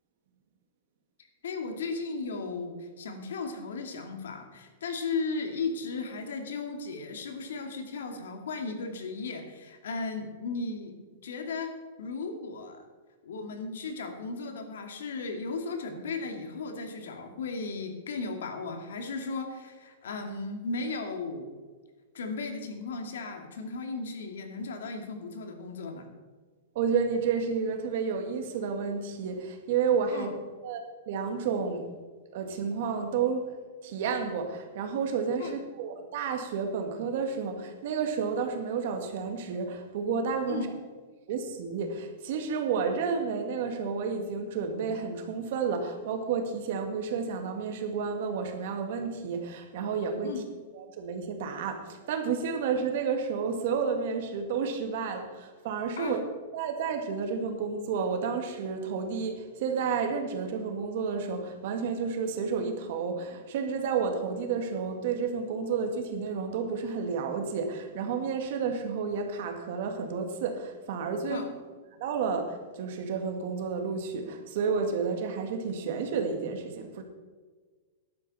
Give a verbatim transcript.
哎，我最近有想跳槽的想法，但是一直还在纠结是不是要去跳槽换一个职业。嗯，你觉得如果我们去找工作的话，是有所准备了以后再去找会更有把握，还是说，嗯，没有准备的情况下，纯靠运气也能找到一份不错的工作呢？我觉得你这是一个特别有意思的问题，因为我还真哦，的两种呃情况都体验过。然后首先是我大学本科的时候，那个时候倒是没有找全职，不过大部分是嗯实习。其实我认为那个时候我已经准备很充分了，包括提前会设想到面试官问我什么样的问题，然后也会提前嗯，准备一些答案。但不幸的是，那个时候所有的面试都失败了。反而是我现啊，在在职的这份工作，我当时投递现在任职的这份工作的时候，完全就是随手一投，甚至在我投递的时候，对这份工作的具体内容都不是很了解，然后面试的时候也卡壳了很多次，反而最后嗯。拿到了就是这份工作的录取，所以我觉得这还是挺玄学的一件事情，不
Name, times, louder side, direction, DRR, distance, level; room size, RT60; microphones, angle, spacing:
voice 1, 1.4-10.9 11.2-12.8 13.2-21.5 22.1-26.1 30.1-30.3 35.4-35.6 40.5-40.7 50.2-50.4 56.0-56.2 71.3-71.5, left 4 dB, 90° left, 5 dB, 2.3 m, -36 dB
voice 2, 26.8-30.3 30.6-30.8 31.1-31.9 32.3-33.5 33.8-40.7 41.3-50.4 50.7-56.2 56.5-71.5 72.0-77.0, right 5 dB, 45° right, 5 dB, 1.9 m, -31 dB
14.0 x 11.5 x 4.2 m, 1.4 s
supercardioid pair, 180°, 0 cm